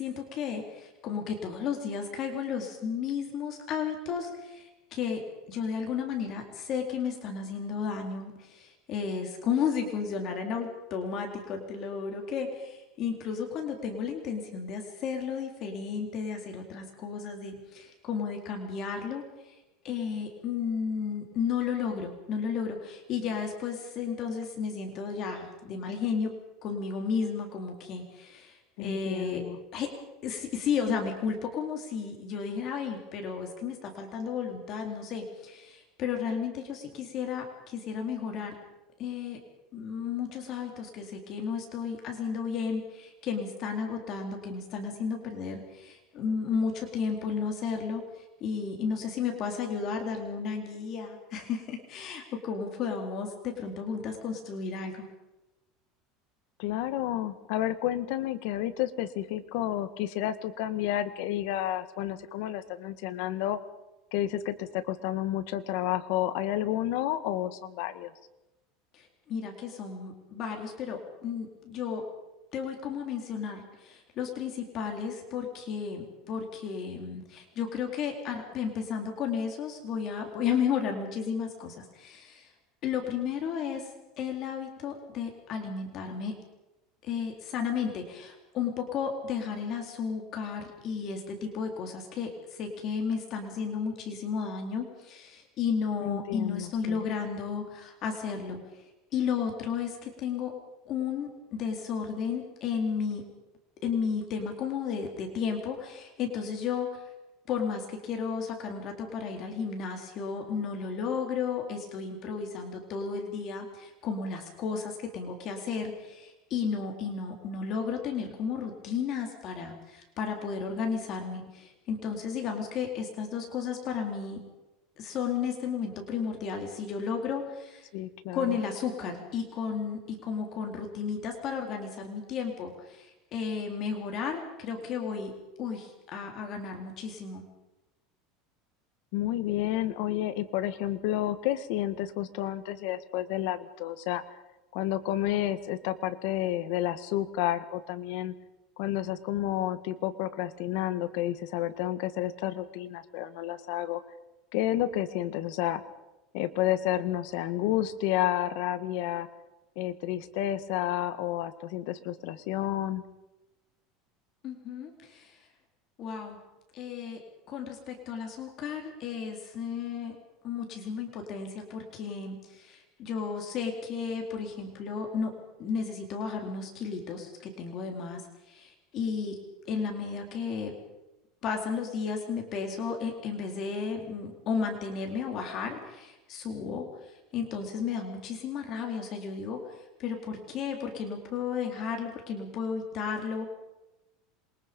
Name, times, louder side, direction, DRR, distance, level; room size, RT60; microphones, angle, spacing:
voice 1, 0.0-5.2 5.5-19.2 19.8-26.3 26.6-29.4 29.7-29.9 30.2-38.5 39.0-39.4 39.7-55.0 68.9-72.0 72.5-82.5 82.8-86.3 87.0-98.6 99.1-100.5 100.9-103.2 103.8-107.1 107.5-124.4 125.0-127.9 128.3-135.3 135.6-137.4 164.4-165.4 166.0-166.4 166.7-167.2 167.5-170.2 170.4-175.3 175.6-178.2 178.5-179.3 179.7-180.7 181.4-193.5, left 6 dB, 40° left, 2 dB, 4.1 m, -33 dB
voice 2, 28.8-29.6 56.6-63.6 64.1-68.1 96.0-97.0 127.9-128.6 139.1-144.2 144.7-148.3 148.8-154.0 154.5-155.8 156.3-159.3 159.8-163.0, left 13 dB, 65° left, 11 dB, 1.8 m, -30 dB
27.0 x 23.5 x 5.5 m, 1.0 s
supercardioid pair, 155°, 0 cm